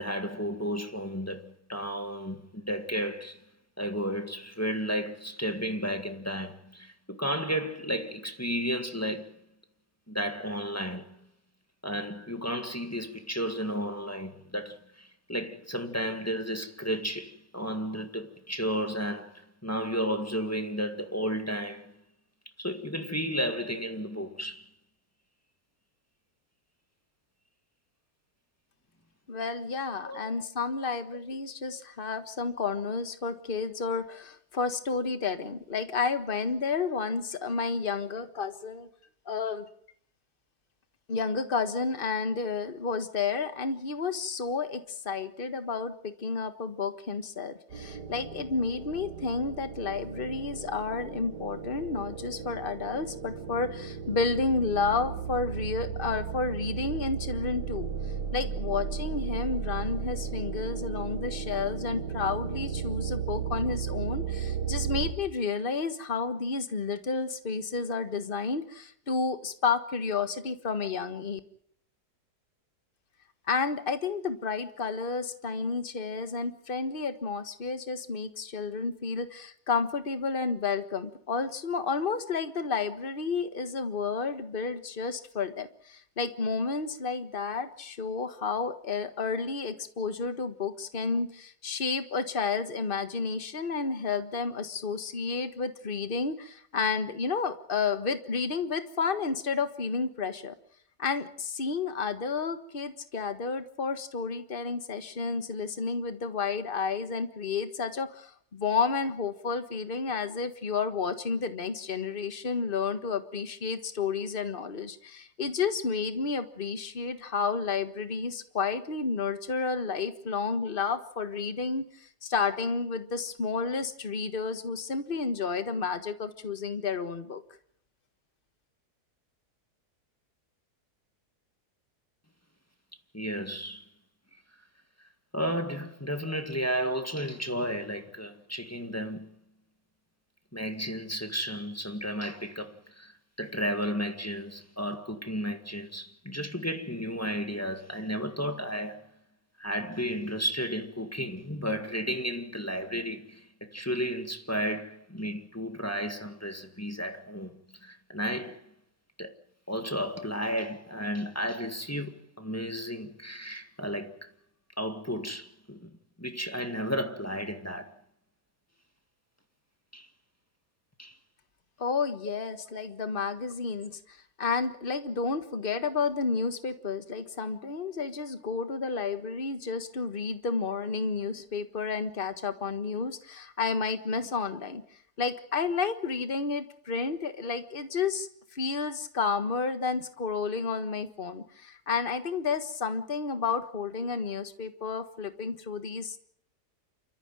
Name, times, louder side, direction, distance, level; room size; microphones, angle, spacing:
voice 1, 0.0-3.5 3.8-9.4 10.1-11.2 11.8-21.9 22.6-24.7 30.0-30.4 31.6-31.8 133.1-133.8 135.3-139.3 140.5-149.1 149.6-158.6 159.2-159.3 159.7-164.3 164.8-165.9 166.2-167.9 169.9-170.1 171.0-171.2, equal, 10° left, 1.8 m, -33 dB
voice 2, 29.3-38.9 39.2-39.6 41.1-57.9 58.3-71.4 73.5-100.5 101.0-127.4 171.8-184.8 185.2-196.2, left 4 dB, 35° left, 1.7 m, -31 dB
sound 1, 47.7-65.1, right 7 dB, 85° right, 2.5 m, -35 dB
28.5 x 14.5 x 9.0 m
omnidirectional pair, 1.7 m